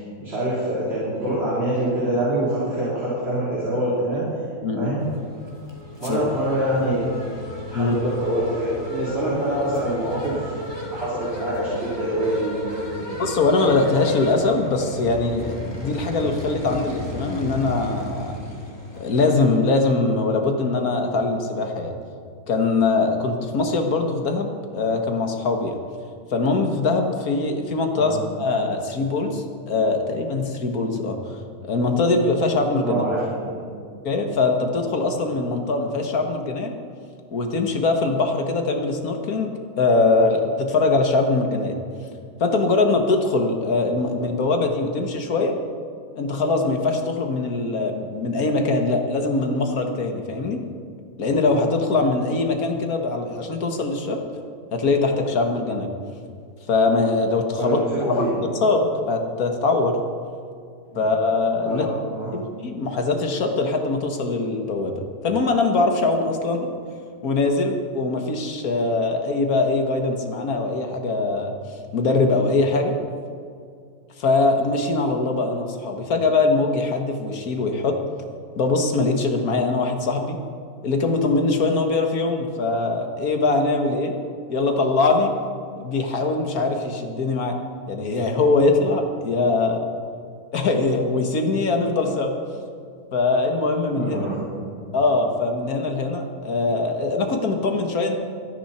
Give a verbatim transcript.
مش عارف كانت بطولات عماتي وكده يعني، وخدت فيها خدت فيها مركز اول كمان، إمم. فاهم؟ وانا وانا يعني الحمد لله اتطورت كده. بالنسبه لك بقى مثلا المواقف اللي حصلت معاك عشان تبدا الهوايه دي؟ بص، هو انا ما بداتهاش للاسف، بس يعني دي الحاجه اللي خلت عندي الاهتمام ان انا لازم لازم ولا بد ان انا اتعلم السباحه يعني. كان كنت في مصيف برضو في دهب، آه، كان مع اصحابي يعني. فالمهم في دهب في في منطقه اسمها ثري بولز، آه تقريبا ثري بولز. اه المنطقه دي بيبقى فيها شعاب اه مرجانيه. عارفها. اوكي، فانت بتدخل اصلا من منطقه ما فيهاش شعاب مرجانيه، وتمشي بقى في البحر كده تعمل سنوركلينج، آه تتفرج على الشعاب المرجانيه. فانت مجرد ما بتدخل آه من البوابه دي وتمشي شويه، انت خلاص ما ينفعش تخرج من ال... من اي مكان، لا لازم من مخرج تاني، فاهمني؟ لان لو هتطلع من اي مكان كده على- عشان توصل للشط، هتلاقي تحتك شعاب مرجانيه. فلو ايوه اتخبطت في بتبقى البحر فيه. تتصاب، هتتعور. فلا، اه اه في محاذاة الشط لحد ما توصل للبوابة. فالمهم انا ما بعرفش اعوم اصلا، ونازل ومفيش آه، اي بقى اي جايدنس معانا او اي حاجة، مدرب او اي حاجة. فماشيين على الله بقى انا وصحابي. فجأة بقى الموج يحدف ويشيل ويحط، ببص ما لقيتش غير معايا انا واحد صاحبي اللي كان مطمني شويه ان هو بيعرف يعوم. فايه بقى هنعمل ايه؟ يلا طلعني. بيحاول مش عارف يشدني معاه يعني، يا هو يطلع يا ويسيبني يا نفضل سوا. فالمهم من يا هنا، نهار اه فمن هنا لهنا، آه انا كنت مطمن شويه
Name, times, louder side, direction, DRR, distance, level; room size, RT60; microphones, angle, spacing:
voice 1, 0.0-4.3 4.8-5.0 6.0-7.1 7.7-10.5 10.9-13.2 27.9-28.2 32.8-33.2 33.6-33.7 57.6-58.3 60.9-61.0 61.6-61.9 62.1-62.3 93.9-94.4 94.7-94.9, right 1 dB, 40° right, -9 dB, 4.0 m, -25 dB
sound 1, 5.0-19.6, left 2 dB, 15° left, 2.2 m, -35 dB
voice 2, 13.2-18.4 18.9-21.9 22.5-25.7 26.3-33.0 34.0-36.7 37.3-41.8 42.4-45.6 46.2-50.6 51.2-54.2 54.7-55.9 56.7-57.8 58.2-58.3 58.6-60.0 61.0-61.9 62.3-66.7 67.2-71.5 71.9-72.9 74.2-78.0 78.6-80.4 80.8-84.1 84.5-85.3 85.8-87.6 87.9-89.8 90.5-92.3 93.1-94.2 94.9-98.2, left 3 dB, 65° left, 4 dB, 1.9 m, -22 dB
24.0 x 10.0 x 4.3 m, 2.3 s
omnidirectional pair, 1.7 m